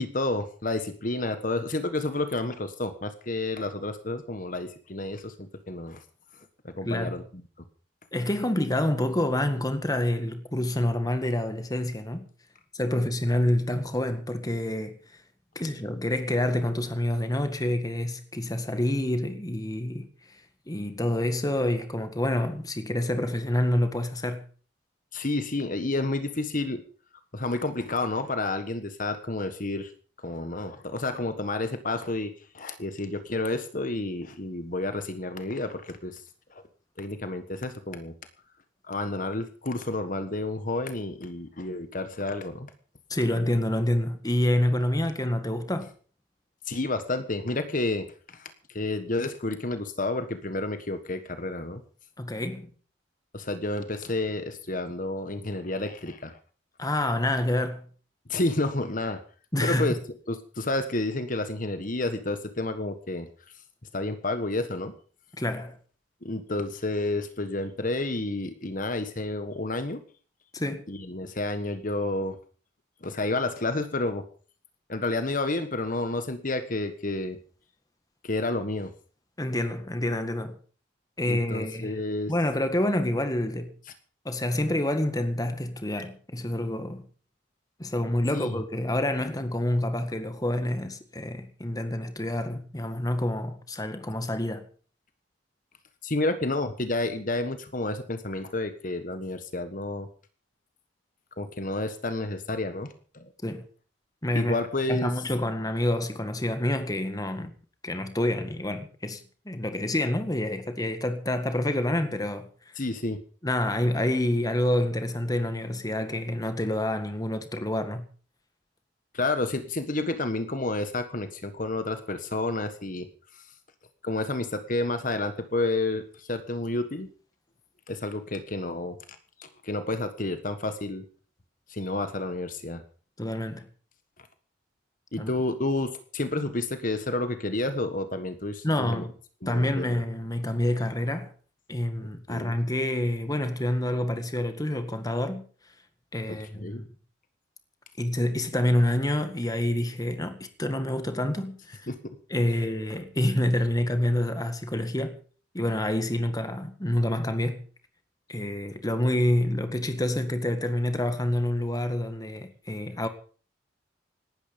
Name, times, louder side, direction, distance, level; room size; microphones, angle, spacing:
voice 1, 0.0-6.0 6.6-7.4 25.1-26.8 27.3-29.9 30.2-36.2 36.5-36.6 37.0-38.1 38.9-42.7 46.7-48.1 48.3-51.8 53.3-56.4 58.3-59.2 59.6-60.0 60.3-63.3 63.9-64.9 66.2-70.0 70.9-72.4 73.0-74.2 74.9-77.4 78.2-78.9 81.3-82.3 88.3-88.6 96.0-100.1 101.4-103.3 104.3-105.1 112.8-113.2 119.1-123.1 123.3-123.5 124.0-127.1 127.9-129.0 129.4-131.1 131.7-132.8 135.1-139.0 139.4-140.0 142.3-142.5 146.3-146.8 151.9-152.0, left 2 dB, 45° left, 1.5 m, -30 dB
voice 2, 6.9-7.2 8.1-12.3 12.7-15.0 15.6-20.4 20.7-24.4 43.1-45.9 52.2-52.7 56.8-57.9 59.5-59.9 65.4-65.8 70.5-70.8 79.4-80.6 81.2-82.0 82.3-83.7 84.3-87.0 87.8-94.7 103.4-103.7 104.2-104.6 104.9-107.5 107.8-112.5 113.4-118.1 133.2-133.7 135.2-135.3 138.6-139.1 139.5-141.3 141.7-145.4 146.1-146.9 148.0-151.9 152.3-155.2 155.5-157.6 158.3-163.1, left 1 dB, 20° left, 1.8 m, -27 dB
18.0 x 12.5 x 5.3 m
head